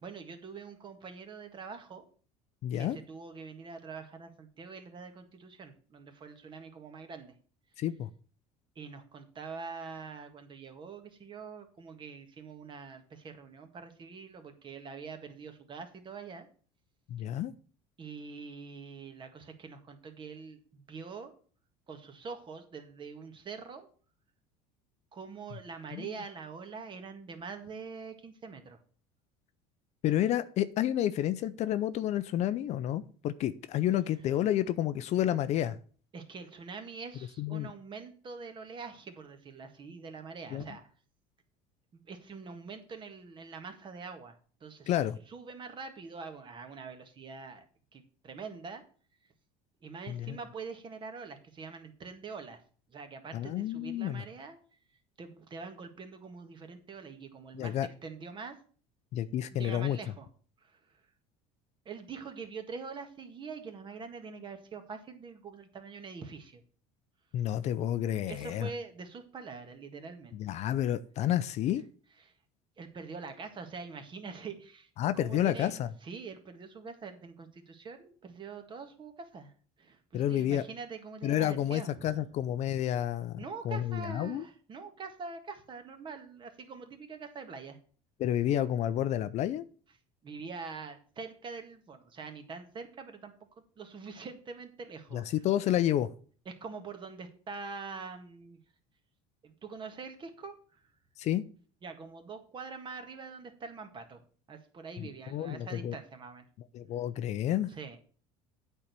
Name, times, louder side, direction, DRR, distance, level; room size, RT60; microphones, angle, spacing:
voice 1, 0.0-2.0 2.7-7.3 8.7-16.5 18.0-21.3 21.9-23.9 25.1-28.8 36.1-40.8 41.9-44.9 45.3-47.6 47.9-48.8 49.8-52.6 52.9-54.6 55.2-57.8 58.0-58.5 59.5-60.3 60.6-60.7 61.8-66.6 68.3-70.4 72.2-72.3 72.8-75.7 76.0-79.5 79.8-82.2 83.4-87.8 90.2-93.3 93.8-95.2 96.4-98.6 99.4-100.8 101.8-104.2 104.5-106.4 107.7-108.0, right 5 dB, 35° right, 7 dB, 1.7 m, -44 dB
voice 2, 2.6-3.0 7.8-8.1 17.1-17.5 25.9-26.1 30.0-35.8 37.4-37.7 40.5-40.7 44.9-45.2 50.1-50.4 53.3-54.2 57.5-57.9 59.1-60.0 67.3-68.7 70.3-71.8 75.0-75.9 80.1-80.6 81.2-84.5 88.2-89.7 95.1-96.1 101.2-101.4 105.0-106.0 106.7-107.7, left 11 dB, 50° left, 14 dB, 0.6 m, -30 dB
8.6 x 4.6 x 6.8 m, 0.42 s
supercardioid pair, 110°, 15 cm